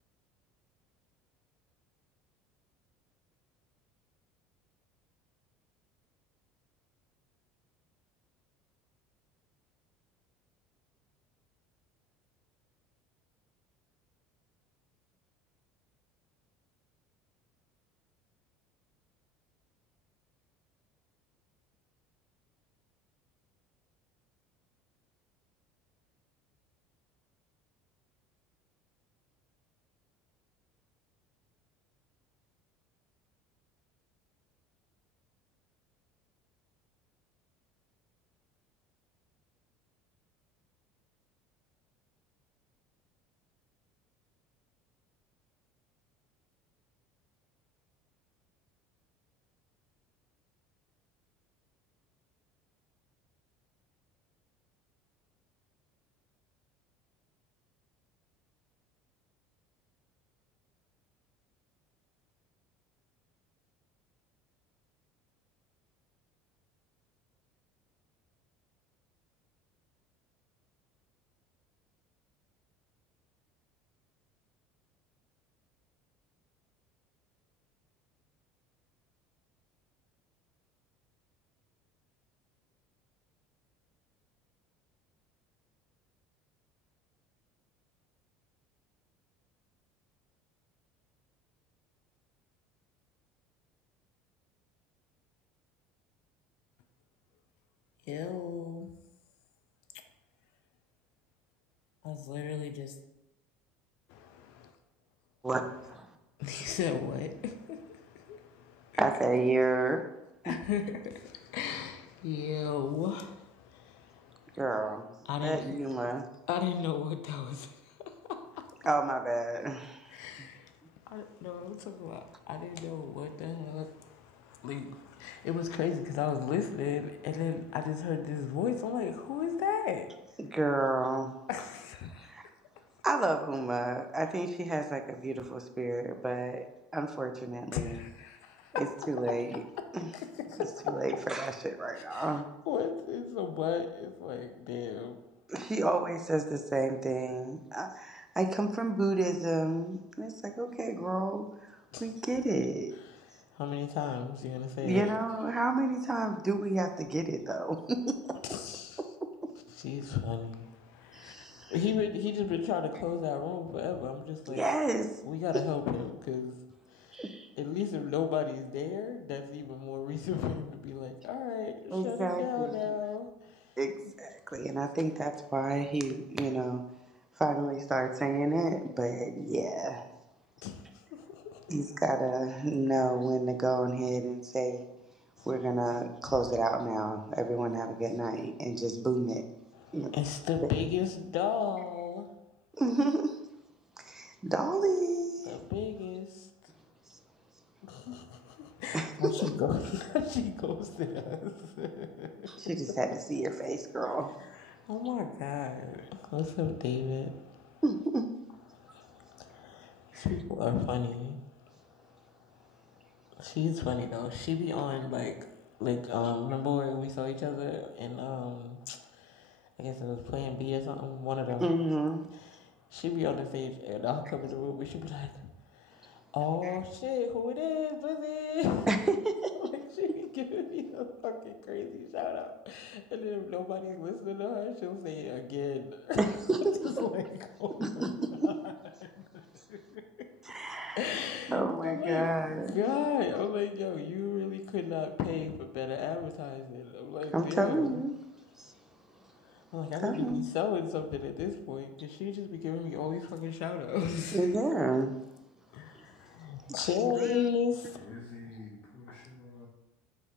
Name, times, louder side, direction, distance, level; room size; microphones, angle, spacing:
voice 1, 98.1-98.9 102.0-102.9 104.1-104.7 106.4-109.0 110.4-114.5 115.3-115.8 116.5-117.9 118.3-118.6 120.1-120.7 121.1-130.1 131.5-132.3 137.7-138.7 140.1-141.0 142.1-142.4 142.7-145.2 151.9-152.1 153.3-155.2 158.5-159.0 159.7-164.7 165.2-166.6 166.9-167.2 167.6-173.6 180.6-180.8 181.1-181.8 185.4-185.5 189.8-192.3 195.5-196.5 197.8-202.5 204.0-204.1 204.5-207.8 208.7-211.4 213.4-215.4 215.7-221.7 222.5-228.9 229.5-229.7 230.0-236.3 236.8-237.2 237.6-237.7 238.4-238.5 239.0-239.2 239.7-240.0 240.9-247.9 249.7-254.5 255.7-258.1, left 8 dB, 75° left, 0.4 m, -35 dB
voice 2, 109.0-110.0 110.5-110.6 114.6-115.1 115.4-116.2 118.9-120.1 120.4-120.5 130.4-131.4 132.2-132.4 133.0-136.6 136.9-138.0 138.7-139.6 139.9-140.1 140.6-142.5 145.5-151.5 152.0-152.9 154.8-158.1 161.1-161.7 164.5-165.1 167.1-167.5 171.9-172.7 173.8-173.9 174.2-176.8 177.4-180.1 181.7-184.8 185.4-189.4 189.9-190.1 190.6-190.7 192.8-193.4 194.0-195.5 198.9-199.5 202.5-204.3 207.8-208.3 210.1-210.3 221.6-222.3 228.9-229.5 236.2-236.9 237.8-238.5 240.4-241.1 241.5-242.9 247.3-248.1 248.6-248.7 250.0-250.4 254.3-255.2 256.0-256.1 256.7-257.4, right 2 dB, 10° right, 0.5 m, -31 dB
voice 3, 257.9-259.7, left 3 dB, 40° left, 1.0 m, -47 dB
4.8 x 3.3 x 2.8 m
supercardioid pair, 120°, 5 cm